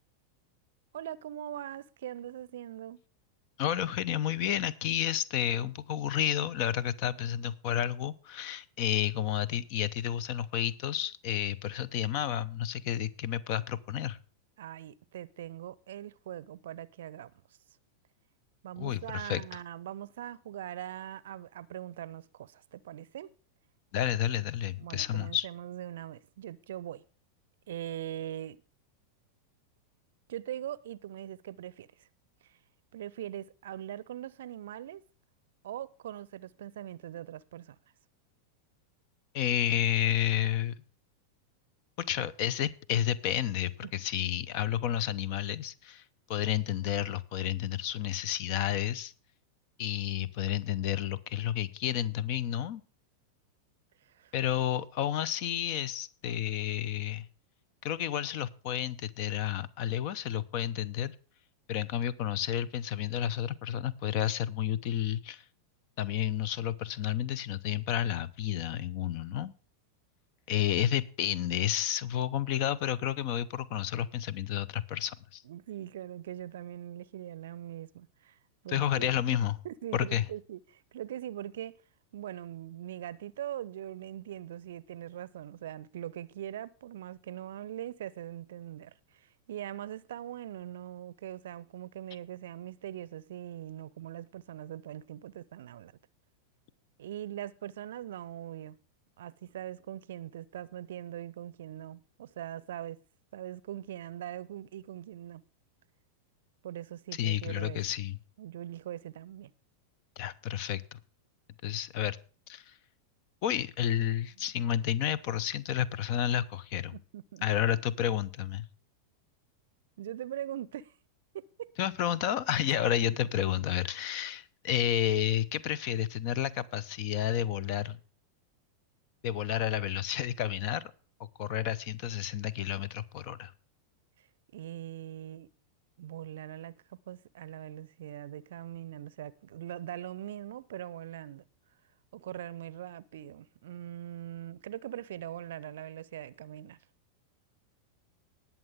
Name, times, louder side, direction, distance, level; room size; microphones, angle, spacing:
voice 1, 0.9-3.0 14.6-17.3 18.6-23.3 24.8-27.0 27.7-28.6 30.3-32.1 32.4-32.6 32.9-35.0 35.6-37.8 43.8-43.9 54.0-54.3 75.4-78.4 78.6-79.4 79.6-81.7 82.1-95.9 97.0-98.8 99.2-103.0 103.3-105.4 106.6-107.8 108.4-109.5 114.4-114.5 116.9-117.4 120.0-121.0 121.3-121.7 134.5-135.5 136.0-141.4 142.1-146.8, right 11 dB, 60° right, 0.6 m, -41 dB
voice 2, 3.6-14.2 18.8-19.4 23.9-25.5 39.3-40.7 42.1-46.0 46.3-49.1 49.8-52.8 54.3-57.3 57.8-61.1 61.7-65.4 66.0-69.5 70.5-75.4 78.7-79.6 79.9-80.2 107.2-108.2 110.2-111.0 111.6-112.2 112.5-112.7 113.4-117.0 117.4-118.7 121.8-128.0 129.2-130.8 131.2-133.5, left 11 dB, 45° left, 0.8 m, -31 dB
19.5 x 7.1 x 3.6 m
figure-of-eight pair, 90°, 0 cm